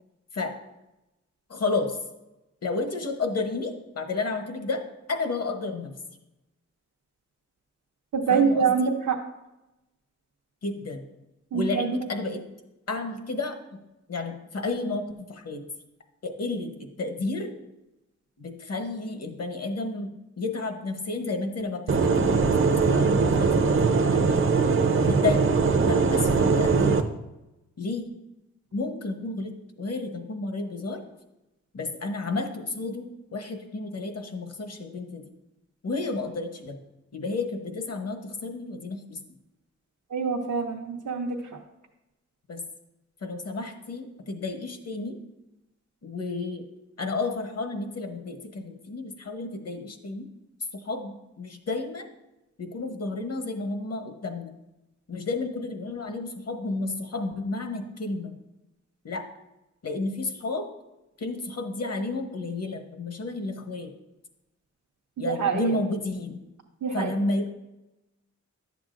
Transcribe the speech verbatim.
ف خلاص لو انت مش هتقدريني بعد اللي انا عملته لك ده انا بقى اقدر نفسي. تصدقي عندك حق جدا. ولعلمك انا بقيت اعمل كده يعني في اي موقف في حياتي. قله التقدير بتخلي البني ادم يتعب نفسيا زي ما انت لما بتتضايقي ليه؟ ممكن اكون غلطت، وارد اكون مريت بظرف بس انا عملت قصاده واحد واثنين وثلاثه عشان ما اخسرش البنت دي، وهي ما قدرتش ده، يبقى هي كانت بتسعى انها تخسرني ودينا خلصنا. ايوه فعلا انت عندك حق. بس فلو سمحتي ما تتضايقيش تاني، وانا اه فرحانه ان انت لما اتضايقتي كلمتيني، بس حاولي ما تتضايقيش تاني. الصحاب مش دايما بيكونوا في ظهرنا زي ما هم قدامنا، مش دايما كل اللي بنقول عليهم صحاب هم الصحاب بمعنى الكلمه، لا، لان في صحاب كلمه صحاب دي عليهم قليله، هم شبه الاخوات يعني دول موجودين. فلما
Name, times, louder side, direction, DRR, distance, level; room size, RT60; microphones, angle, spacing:
voice 1, 1.5-2.0 2.6-4.8 5.1-5.9 8.3-8.9 10.6-11.0 11.5-12.4 12.9-13.8 14.1-15.6 16.2-17.6 18.4-23.8 24.1-24.4 25.0-25.4 25.8-27.1 27.8-28.1 28.7-31.0 31.7-35.2 35.8-36.8 37.1-39.2 42.5-42.6 43.2-45.2 46.0-46.6 47.0-50.3 50.7-52.1 52.6-54.5 55.1-58.3 59.0-59.2 59.8-60.7 61.2-63.9 65.2-66.4 66.9-67.5, left 3 dB, 60° left, 5 dB, 1.0 m, -31 dB
voice 2, 8.1-9.2 11.5-12.0 40.1-41.4 65.2-65.7 66.8-67.2, right 6 dB, 85° right, 0 dB, 0.8 m, -25 dB
sound 1, 21.9-27.0, right 4 dB, 45° right, 0.6 m, -21 dB
11.0 x 7.2 x 2.5 m, 0.96 s
wide cardioid pair, 125°, 29 cm